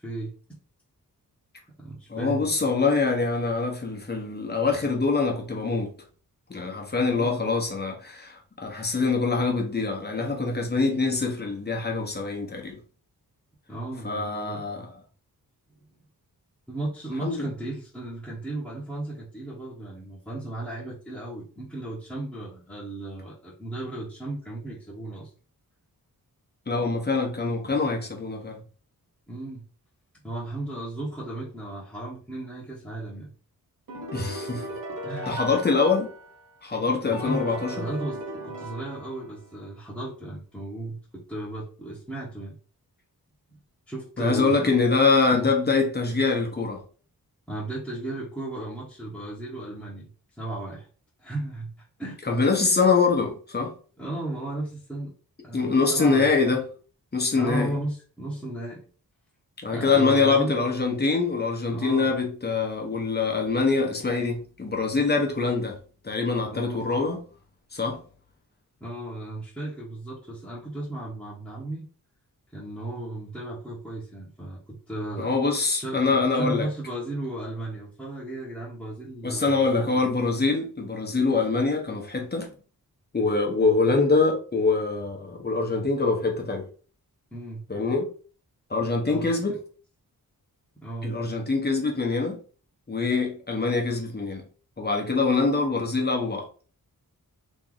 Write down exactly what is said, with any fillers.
في أنا مش هو فاهم. بص والله يعني انا انا في ال- في الاواخر دول انا كنت بموت. يعني حرفيا اللي هو خلاص انا انا حسيت ان كل حاجه بتضيع، لان احنا كنا كسبانين اتنين صفر للدقيقه حاجه و70 تقريبا. اه ف ما- الماتش الماتش الحمد كان لله. تقيل، كان تقيل، وبعدين فرنسا كانت تقيلة برضه يعني. ما فرنسا معاها لعيبة تقيلة قوي، ممكن لو تشامب المدرب لو تشامب كان ممكن يكسبونا أصلا. لا هم فعلا كانوا كانوا هيكسبونا فعلا. امم هو الحمد لله الظروف خدمتنا، حرام اتنين نهائي كأس عالم يعني. انت حضرت الاول؟ حضرت حضرت، ألفين وأربعتاشر؟ حضرت بس كنت صغير قوي، بس حضرت يعني، كنت موجود، كنت بت- سمعته يعني، شفت. انا عايز اقول لك ان ده ده بدايه تشجيع للكوره. أنا بدأت تشجيع الكورة بقى ماتش البرازيل وألمانيا سبعة واحد. كان في نفس السنه برضه صح؟ اه ما هو نفس السنة. آه، نص سبعة. النهائي ده، نص اه هو النهائي. نص نص النهائي. بعد كده المانيا لعبت البرازيل. الارجنتين، والارجنتين اه لعبت آه، والالمانيا اسمها ايه دي، البرازيل لعبت هولندا تقريبا على التالت اه والرابع. صح. اه أنا مش فاكر بالظبط، بس انا كنت بسمع مع ابن عمي، كان هو متابع كورة كويس يعني، فكنت ما هو بص شغل انا انا شغل اقول ماتش لك. البرازيل والمانيا، فاهم ايه يا جدعان البرازيل بس انا اقول لك هو بتلعب. البرازيل البرازيل والمانيا كانوا في حته، و- وهولندا و- والارجنتين كانوا في حته تانية. امم فاهمني؟ الارجنتين اه كسبت. اه الارجنتين كسبت من هنا، والمانيا كسبت من هنا، وبعد كده هولندا والبرازيل لعبوا بعض.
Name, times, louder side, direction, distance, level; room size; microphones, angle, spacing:
voice 1, 0.0-0.6 1.8-2.7 7.1-7.5 13.7-14.7 16.7-25.3 29.3-29.6 30.2-33.3 35.0-35.7 37.0-42.6 43.9-44.8 45.3-45.5 47.5-50.9 51.2-52.2 54.0-55.1 55.4-56.3 57.3-58.9 59.6-60.6 61.7-62.1 66.5-66.9 68.8-71.9 72.5-75.3 75.8-80.0 87.3-87.6 89.0-89.3 90.8-91.2, right 2 dB, 5° left, 1.1 m, -35 dB
voice 2, 2.1-5.9 6.5-12.8 14.0-14.9 17.2-17.5 26.7-28.6 34.1-34.7 35.3-36.1 36.6-37.9 44.2-46.8 52.3-53.7 55.5-56.6 57.1-57.7 59.6-65.8 66.0-67.2 67.7-68.0 75.2-76.7 79.2-82.5 83.1-86.7 87.7-88.1 88.7-89.6 91.0-92.4 92.9-94.4 94.8-96.5, left 4 dB, 25° left, 1.0 m, -24 dB
sound 1, 33.9-36.5 37.1-39.6, equal, 55° right, 0.9 m, -37 dB
3.0 x 2.8 x 3.9 m
wide cardioid pair, 135°, 37 cm